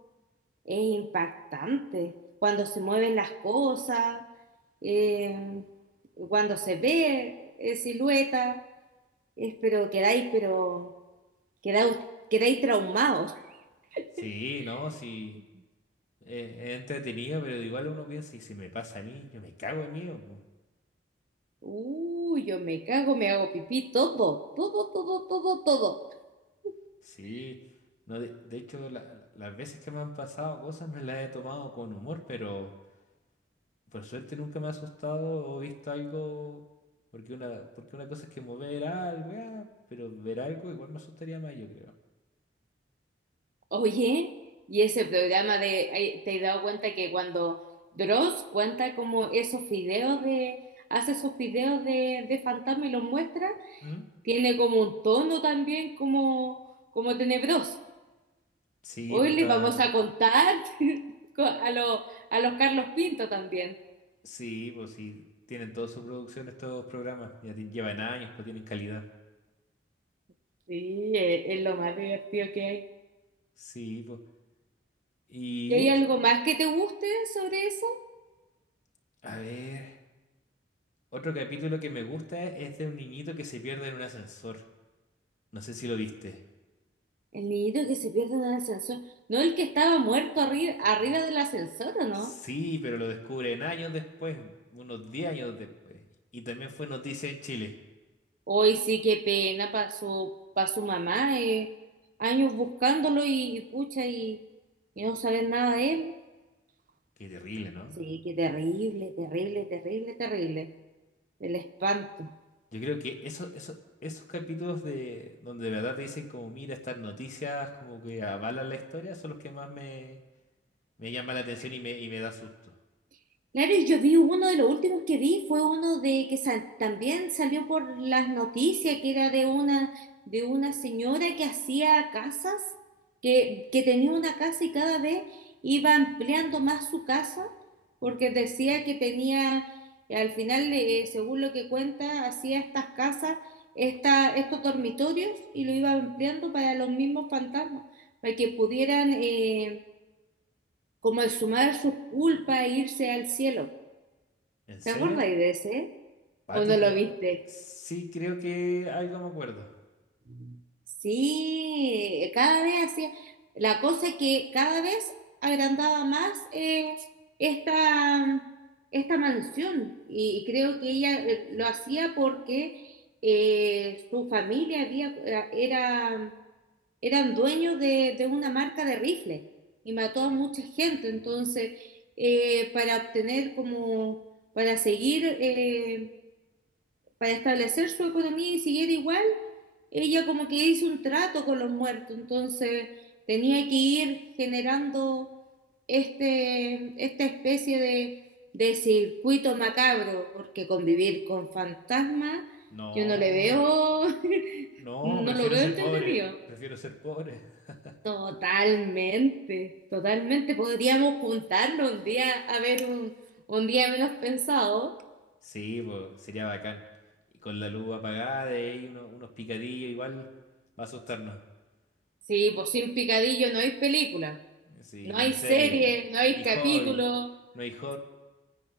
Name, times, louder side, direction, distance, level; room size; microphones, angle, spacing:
voice 1, 0.7-2.1 2.4-4.2 4.8-5.6 6.2-7.3 7.6-8.6 9.4-10.9 11.6-12.0 12.3-13.4 13.9-14.3 21.6-26.0 26.6-26.7 43.7-44.3 44.7-47.6 48.0-50.6 50.9-53.6 54.3-56.6 57.0-57.7 59.1-61.0 61.4-63.7 70.7-72.8 75.7-78.0 87.3-89.0 89.3-92.3 98.5-100.3 100.6-101.7 102.2-104.4 105.0-106.1 108.0-110.7 111.4-112.3 123.5-132.6 133.2-135.3 135.6-137.5 138.0-139.7 140.1-143.4 143.8-147.8 148.2-149.8 151.0-153.7 154.9-155.9 156.5-157.4 160.3-160.6 161.0-165.1 165.4-167.0 167.4-168.4 168.9-172.7 173.2-176.3 177.0-179.4 179.9-181.7 182.2-184.2 184.6-186.1 187.2-189.4 189.9-192.9 193.3-195.3 195.9-198.1 198.5-202.4 202.9-204.7 205.0-206.3 208.0-213.1 213.5-214.9 222.3-224.4 225.0-227.3, right 3 dB, 50° right, 0.6 m, -27 dB
voice 2, 14.2-15.4 16.2-20.4 27.0-27.6 28.1-32.7 33.9-36.6 37.1-41.9 53.8-54.1 58.8-59.8 64.2-69.0 73.6-74.2 75.3-75.8 79.2-80.0 81.1-84.6 85.5-86.4 92.2-96.0 96.3-97.7 107.2-108.0 112.7-120.2 121.0-122.5 154.7-155.2 156.5-157.0 157.5-159.7 202.7-203.5 204.8-206.2 206.5-207.9 215.4-216.8 217.4-220.3 220.8-221.4 224.7-225.9 226.3-227.0 227.5-228.0, left 2 dB, 45° left, 1.2 m, -36 dB
28.0 x 9.7 x 3.5 m
head